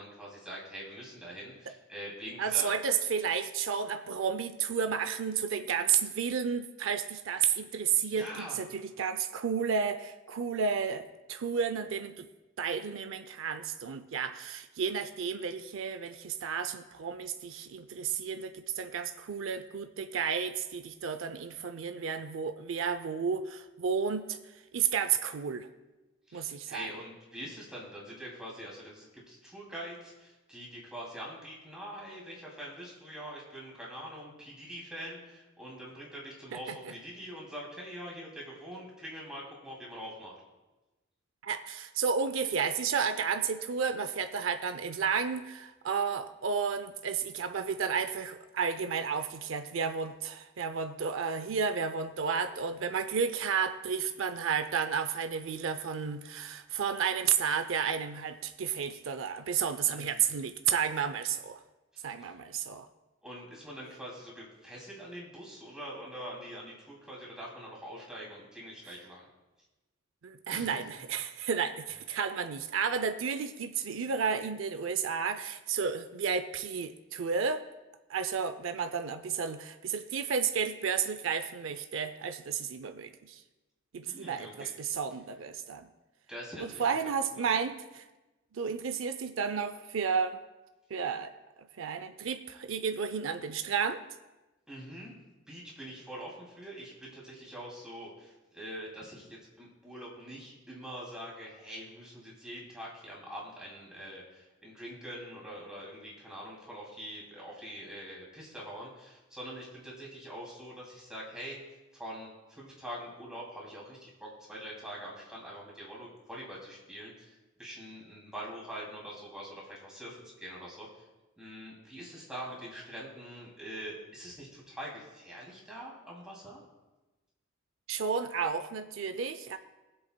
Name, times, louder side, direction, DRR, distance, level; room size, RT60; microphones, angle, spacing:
voice 1, 0.0-2.7 8.1-8.6 26.3-40.4 59.8-60.3 61.9-62.3 63.2-69.2 70.5-70.8 84.1-84.7 86.3-86.8 87.4-87.5 94.7-95.1 95.5-111.6 111.9-120.9 121.4-126.6, equal, 5° right, -4 dB, 2.6 m, -44 dB
voice 2, 2.4-12.3 12.6-24.4 24.7-25.7 26.3-26.9 36.5-36.8 41.4-61.6 62.0-62.9 70.2-77.6 78.1-83.4 83.9-85.9 86.6-88.0 88.5-90.4 90.9-91.3 91.8-94.0 127.9-129.6, right 6 dB, 80° right, 10 dB, 0.5 m, -32 dB
23.5 x 7.9 x 2.2 m, 1.1 s
head